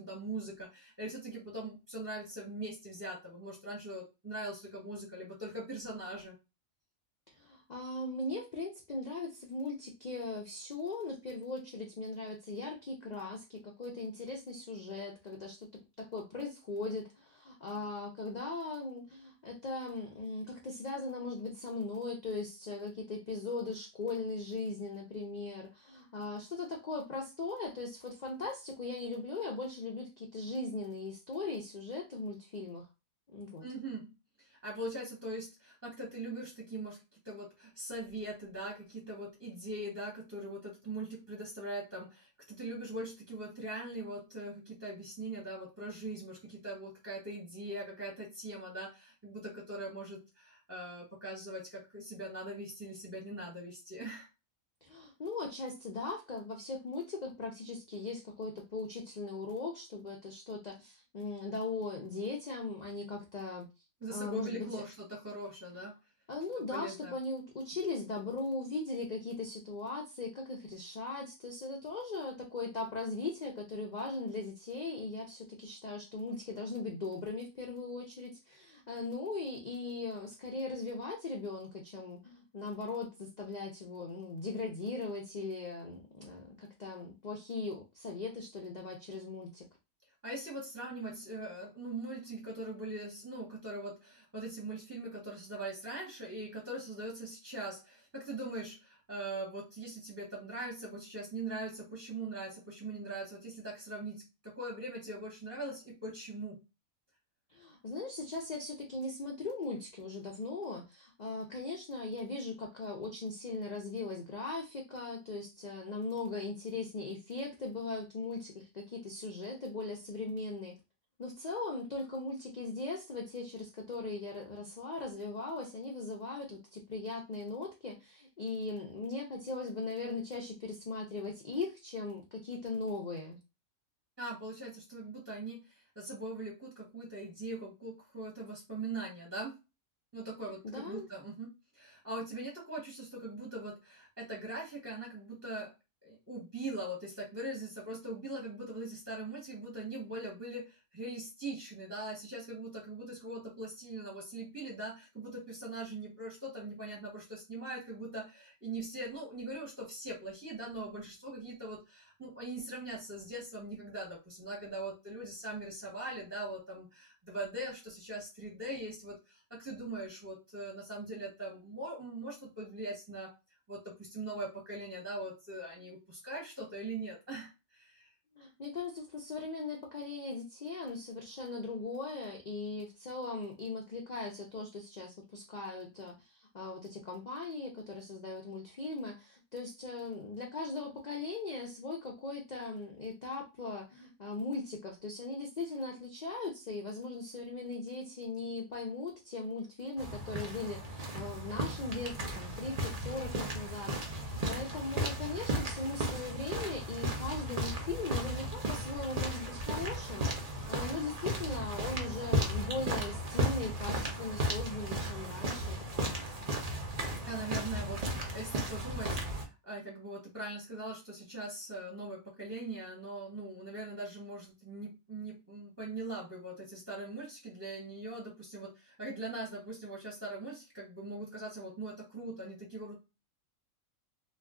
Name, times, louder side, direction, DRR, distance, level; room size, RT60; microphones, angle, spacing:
voice 1, 0.0-6.3 33.6-34.1 34.4-54.3 64.0-65.9 66.7-67.1 90.2-106.6 134.2-139.5 140.1-145.7 146.0-173.3 173.7-178.1 217.3-233.0, right 2 dB, 15° right, -3 dB, 0.7 m, -41 dB
voice 2, 7.4-15.7 16.0-32.9 33.3-33.6 54.8-63.7 64.1-64.7 66.3-89.7 107.5-120.8 121.2-133.4 140.6-141.1 178.4-216.1, left 3 dB, 80° left, 0 dB, 0.3 m, -39 dB
sound 1, 200.0-219.4, right 1 dB, 45° right, 0.5 m, -35 dB
2.3 x 2.3 x 3.5 m, 0.26 s
omnidirectional pair, 1.5 m